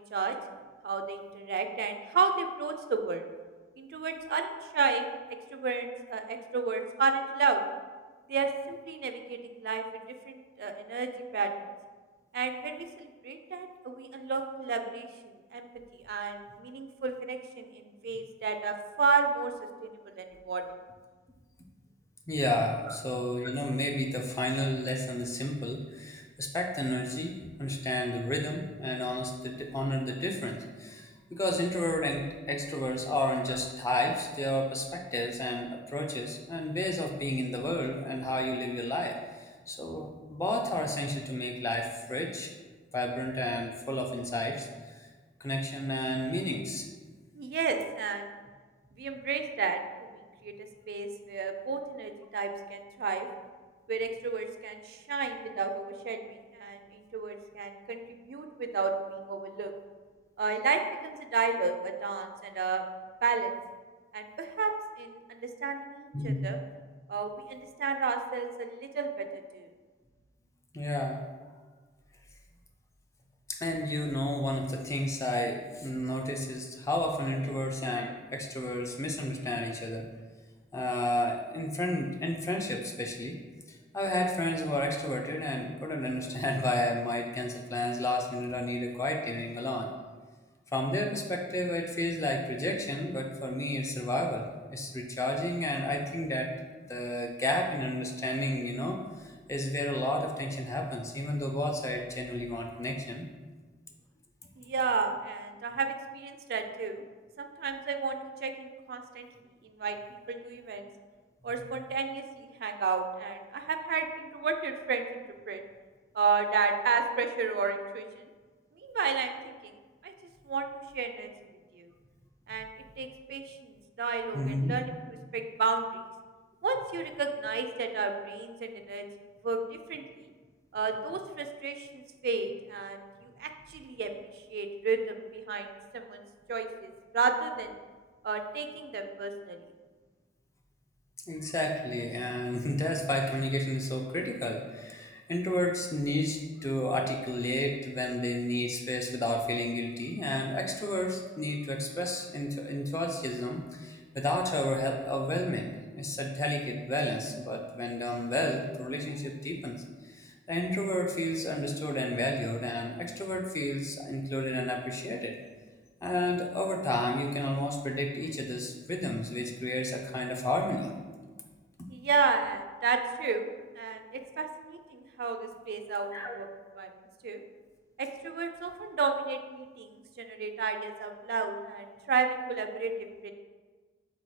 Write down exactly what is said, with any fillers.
charge, how they interact, and how they approach the world. Introverts aren't shy, extroverts, uh, extroverts aren't loud. They are simply navigating life with different uh, energy patterns. And when we celebrate that, we unlock collaboration, empathy, and meaningful connection in ways that are far more sustainable and rewarding. Yeah, so you know, maybe the final lesson is simple: respect the energy, understand the rhythm, and honest the, honor the difference. Because introvert and extroverts aren't just types, they are perspectives and approaches and ways of being in the world and how you live your life. So, both are essential to make life rich, vibrant, and full of insights, connection, and meanings. Yes, and we embrace that. We create a space where both energy types can thrive, where extroverts can shine without overshadowing, and introverts can contribute without being overlooked. Uh, life becomes a dialogue, a dance, and a balance. And perhaps in understanding each other, uh, we understand ourselves a little better too. Yeah. And you know, one of the things I notice is how often introverts and extroverts misunderstand each other. Uh, in friend in friendships, especially, I've had friends who are extroverted and couldn't understand why I might cancel plans last minute or need a quiet evening alone. From their perspective, it feels like rejection, but for me, it's survival. It's recharging, and I think that the gap in understanding, you know, is where a lot of tension happens, even though both sides genuinely want connection. Yeah, and I have experienced that too. Sometimes I want to check in constantly, invite people to events, or spontaneously hang out. And I have had introverted friends interpret uh, that as pressure or intrusion. Meanwhile, I'm thinking, I just want to share energy with you. And it takes patience, dialogue, and learning to respect boundaries. Once you recognize that our brains and energy work differently, uh, those frustrations fade and you actually appreciate rhythm behind someone's choices rather than uh, taking them personally. Exactly, and that's why communication is so critical. Introverts need to articulate when they need space without feeling guilty, and extroverts need to express ent- enthusiasm without overwhel- overwhelming. It's a delicate balance, but when done well, the relationship deepens. The introvert feels understood and valued, and extrovert feels included and appreciated. And over time, you can almost predict each other's rhythms, which creates a kind of harmony. Yeah, and that's true. And it's fascinating how this plays out in work environments too. Extroverts often dominate meetings, generate ideas out loud, and thrive in collaborative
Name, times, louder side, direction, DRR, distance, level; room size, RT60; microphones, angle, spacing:
voice 1, 0.8-3.2 3.8-5.1 5.5-7.6 8.3-9.8 10.3-11.5 12.3-15.1 15.5-15.7 16.0-19.5 19.8-20.6 22.9-23.0 47.4-48.3 49.0-50.1 50.4-50.5 50.9-53.3 53.9-59.7 60.4-62.8 63.2-63.5 64.1-66.6 67.1-69.7 104.6-107.0 107.4-109.3 109.6-110.0 110.3-110.9 111.4-115.2 115.5-115.6 116.1-118.1 118.8-119.5 120.0-120.1 120.5-120.7 120.9-121.3 121.8-121.9 122.5-122.7 123.0-123.6 124.0-124.9 125.3-126.0 126.6-129.1 129.4-129.6 129.9-130.0 130.7-133.0 133.4-134.1 134.5-136.2 136.5-137.7 138.2-139.6 171.9-173.4 173.8-176.5 176.7-176.9 177.2-177.4 178.0-179.9 180.2-183.3, right 5 dB, 60° right, 7 dB, 0.3 m, -32 dB
voice 2, 22.3-42.5 42.9-45.1 45.4-46.9 66.1-66.4 70.7-71.2 73.5-80.1 80.7-83.4 83.7-89.9 90.7-96.5 96.9-103.2 111.6-111.7 124.3-124.7 141.3-159.8 160.0-165.3 166.0-170.9 176.1-176.3, left 1 dB, 15° left, 3 dB, 0.4 m, -32 dB
4.1 x 4.1 x 3.1 m, 1.4 s
head